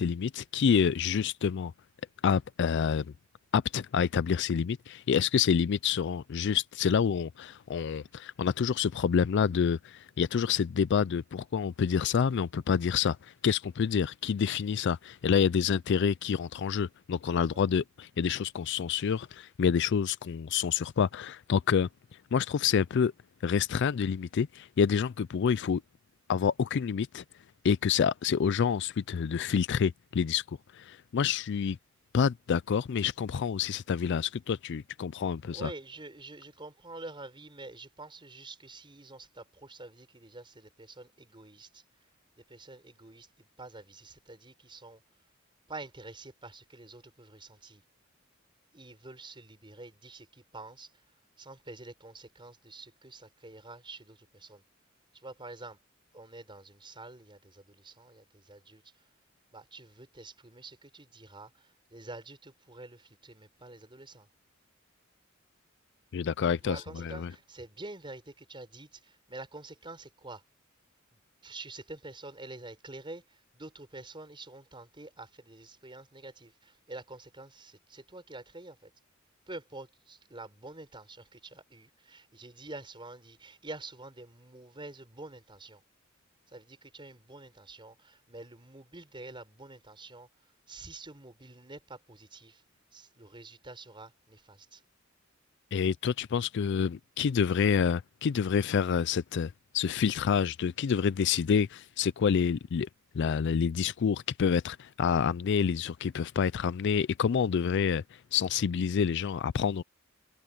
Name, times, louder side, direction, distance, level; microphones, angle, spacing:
voice 1, 0.0-1.7 2.2-3.1 3.5-21.9 22.3-23.1 23.4-25.8 26.3-27.2 27.6-30.4 30.7-31.8 32.1-35.7 66.1-67.3 95.7-102.9 103.1-109.8, left 7 dB, 60° left, 0.4 m, -28 dB
voice 2, 35.4-41.8 42.4-45.0 45.7-47.8 48.7-51.0 51.4-54.6 55.1-55.8 56.1-59.1 59.5-64.3 66.6-70.4 71.1-78.9 79.5-85.8 86.5-90.3 90.7-92.6 92.9-94.8, right 2 dB, 25° right, 4.9 m, -47 dB
head